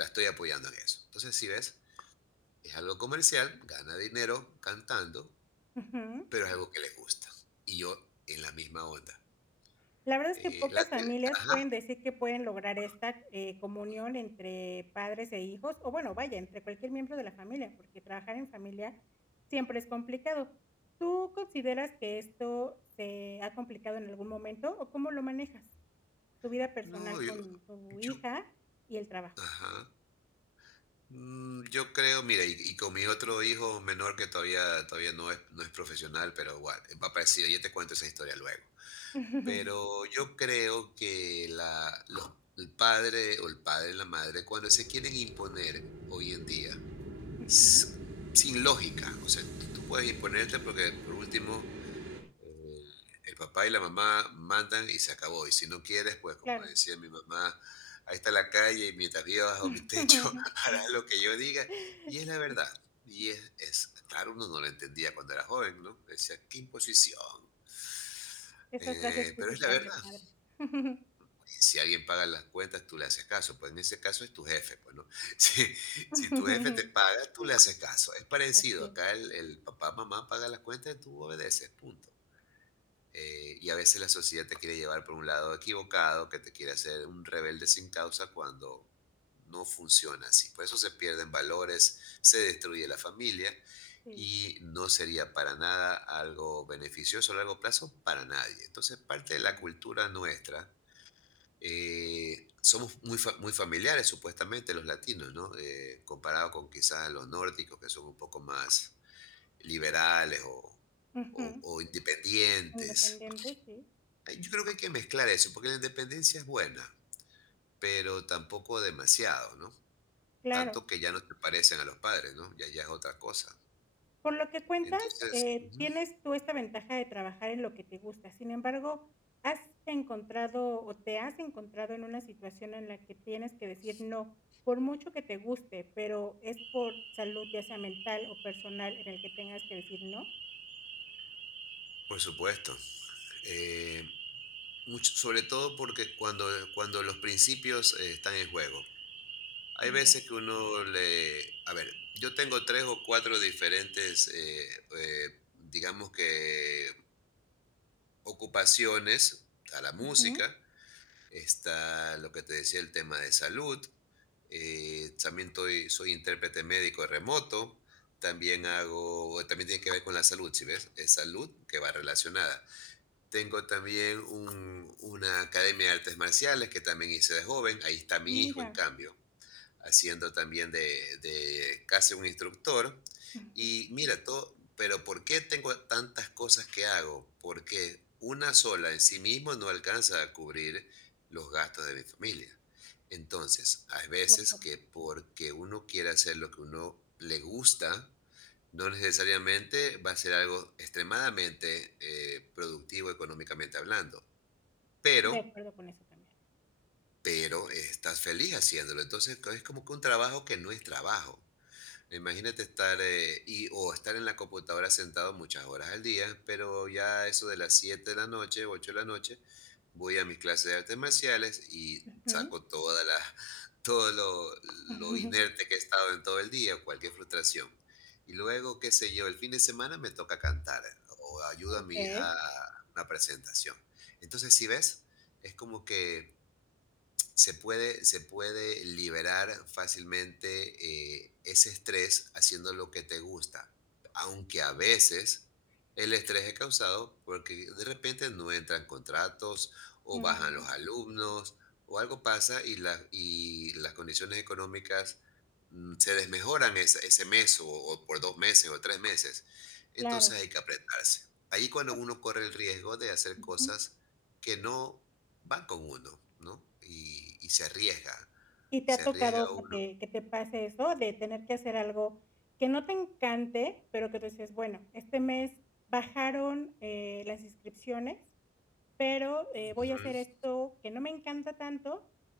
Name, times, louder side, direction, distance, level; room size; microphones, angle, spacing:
voice 1, 0.0-1.7 2.6-5.3 6.3-7.4 7.7-8.0 8.3-9.2 10.5-11.6 26.9-27.5 28.0-28.2 29.4-29.9 30.6-30.7 31.1-39.2 39.5-45.8 46.1-46.8 47.5-48.0 48.3-52.1 52.4-62.8 63.1-67.4 67.7-70.2 71.5-82.0 83.1-88.8 89.5-100.7 101.0-101.1 101.6-110.6 111.3-113.5 114.3-116.9 117.8-119.7 120.5-123.5 124.9-125.4 125.7-125.9 142.1-144.1 144.9-148.8 149.8-155.3 155.6-156.9 158.3-159.4 159.7-160.5 160.9-163.8 164.5-167.7 168.2-173.0 173.3-179.1 179.4-184.5 184.8-192.5 192.8-196.9 197.2-198.1 198.4-204.2 205.0-205.4 207.2-211.4 211.7-222.0 222.3-227.7 228.0-235.0 235.4-236.3 237.2-243.7 244.1-245.4 246.0-251.5 251.9-255.1 255.7-261.2 261.5-263.9 264.4-265.0 265.4-268.2 269.0-269.8 279.8-280.1, left 10 dB, 90° left, 0.6 m, -33 dB
voice 2, 5.8-6.2 10.1-17.7 18.1-18.9 19.5-20.5 21.0-25.5 26.4-28.4 28.9-29.3 39.1-39.7 47.4-47.5 56.5-56.7 59.6-60.4 60.7-60.8 61.7-62.1 68.7-69.8 70.0-70.2 70.6-71.0 76.1-76.8 77.4-77.5 78.8-78.9 94.1-94.3 111.1-111.6 112.7-113.8 120.4-120.8 124.2-129.0 129.4-129.6 129.9-133.0 133.3-134.3 134.7-135.0 135.3-140.2 149.8-150.1 160.2-160.4 178.3-178.7 183.3-183.7 194.3-194.4 205.2-206.2 222.1-222.5 224.9-225.3 231.7-232.3 250.1-250.6 260.0-260.3 263.6-263.7 268.7-272.1 272.6-275.5 275.9-277.5 277.8-278.2 279.0-282.0, left 1 dB, 10° left, 0.7 m, -37 dB
sound 1, 44.6-52.2, right 1 dB, 80° right, 4.7 m, -44 dB
sound 2, 136.6-154.2, right 6 dB, 40° right, 2.6 m, -45 dB
16.5 x 16.0 x 2.2 m
head